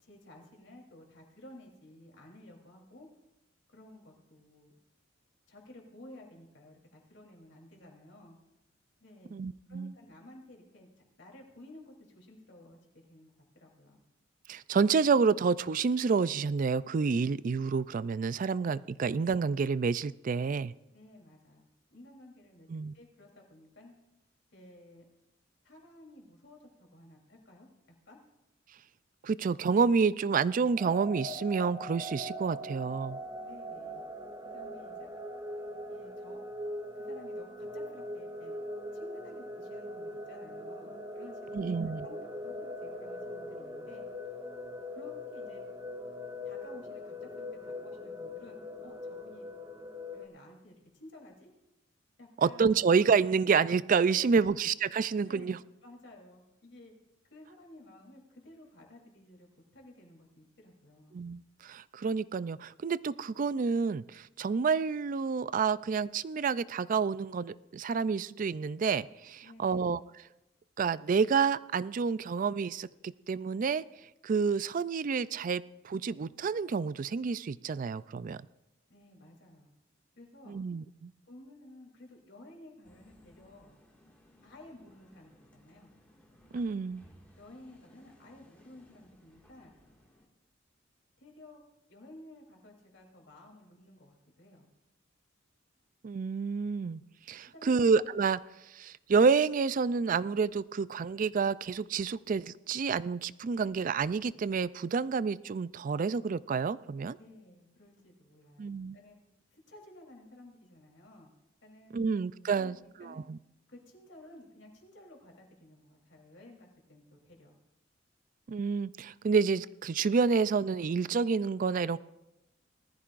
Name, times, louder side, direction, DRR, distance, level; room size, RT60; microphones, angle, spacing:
voice 1, 0.0-3.1 3.7-4.7 5.5-8.4 9.0-9.4 9.7-10.9 11.2-12.8 13.0-14.0 20.9-23.9 24.5-25.0 25.6-27.7 28.1-28.2 33.4-34.0 34.5-35.1 35.9-36.4 36.9-38.6 38.9-44.0 44.9-45.7 46.4-48.6 48.8-49.5 50.1-51.5 52.2-52.7 54.1-54.5 55.3-55.5 55.8-56.9 57.2-61.1 69.4-69.9 78.9-79.7 80.2-80.6 81.2-83.8 84.4-85.9 87.4-89.7 91.2-91.6 91.9-94.7 97.5-98.0 107.2-108.7 108.9-109.2 109.5-111.3 111.6-112.0 112.5-113.2 113.7-117.6, left 1 dB, 65° left, 0 dB, 3.3 m, -54 dB
voice 2, 9.3-9.9 14.5-20.7 22.7-22.9 29.2-33.2 41.5-42.1 52.4-55.6 61.1-70.0 70.8-73.8 74.2-78.4 80.5-81.1 86.5-87.0 96.0-97.0 97.3-98.4 98.7-107.2 108.6-109.0 111.9-113.4 118.5-122.0, right 5 dB, 45° right, 18 dB, 0.4 m, -29 dB
sound 1, 30.7-50.3, left 1 dB, 20° right, 1.2 m, -41 dB
sound 2, 82.8-90.3, equal, 10° left, 2.0 m, -61 dB
20.0 x 14.0 x 2.5 m, 0.95 s
head